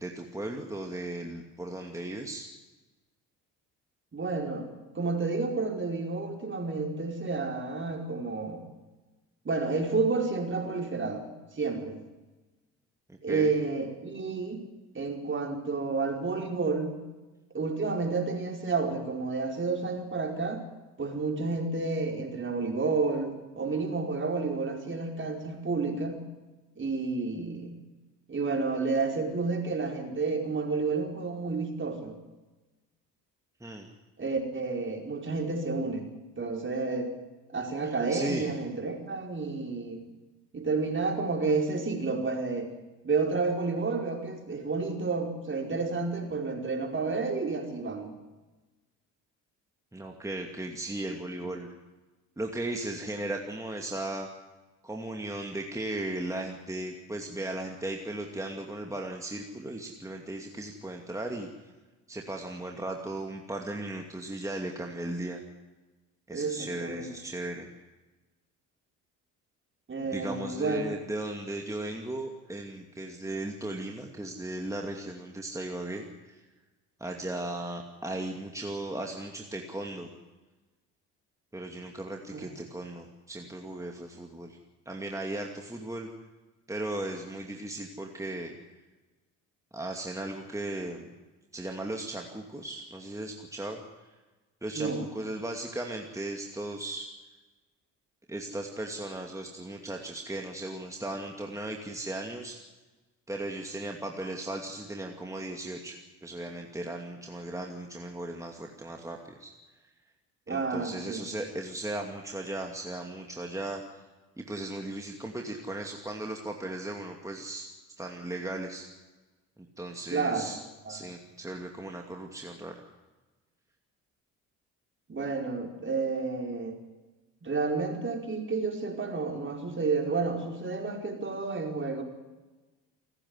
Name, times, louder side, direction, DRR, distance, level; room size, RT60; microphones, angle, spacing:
voice 1, 0.0-2.5 13.1-13.5 33.6-33.9 37.8-38.5 49.9-51.7 52.4-54.3 54.8-61.5 62.1-65.4 66.3-67.7 70.1-76.4 77.0-80.1 81.5-84.6 84.9-86.1 86.7-88.5 89.7-91.1 91.5-94.1 94.6-97.1 98.3-102.6 103.3-109.5 110.5-114.0 114.4-117.7 118.0-118.8 119.6-120.6 120.9-122.8, right 1 dB, 10° right, 1 dB, 2.6 m, -37 dB
voice 2, 4.1-4.7 4.9-8.6 9.4-11.3 11.5-12.0 13.2-14.7 14.9-17.0 17.5-20.6 21.0-26.2 26.8-27.7 28.3-32.2 34.2-36.1 36.4-37.1 37.5-40.0 40.5-42.7 43.0-48.1 66.3-67.1 69.9-70.9 82.3-82.5 94.7-95.0 110.5-111.2 120.1-120.5 120.8-121.0 125.1-126.8 127.4-132.0, right 4 dB, 30° right, 2 dB, 5.1 m, -30 dB
28.5 x 10.0 x 9.8 m, 1.2 s
supercardioid pair, 70°, 37 cm